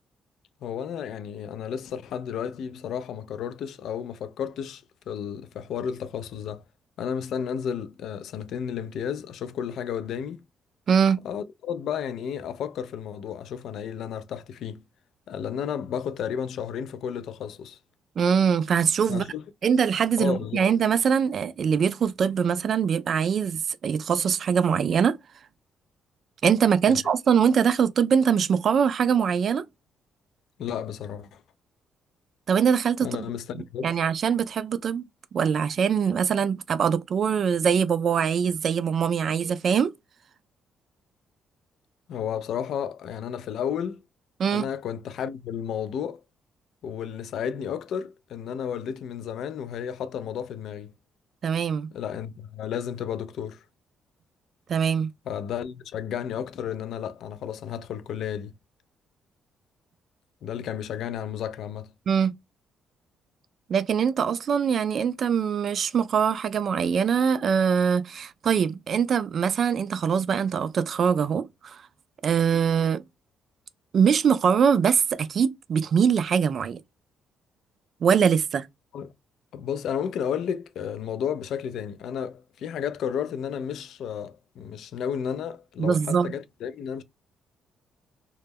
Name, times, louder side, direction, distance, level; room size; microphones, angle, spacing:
voice 1, 0.6-6.6 7.0-10.4 11.2-14.8 15.3-17.8 19.1-19.4 20.2-20.7 30.6-31.4 33.0-33.9 42.1-44.0 44.5-46.2 46.8-50.9 51.9-53.6 55.3-58.5 60.4-61.9 78.9-79.1 79.5-87.0, left 8 dB, 75° left, 0.3 m, -32 dB
voice 2, 10.9-11.2 18.2-19.2 19.6-25.2 26.4-29.6 32.5-33.3 33.8-35.0 35.3-39.9 44.4-44.7 51.4-51.9 54.7-55.1 62.1-62.3 63.7-71.8 72.2-73.0 73.9-76.8 78.0-78.7 85.8-86.3, right 7 dB, 60° right, 0.3 m, -23 dB
2.2 x 2.1 x 3.3 m
supercardioid pair, 65°, 0 cm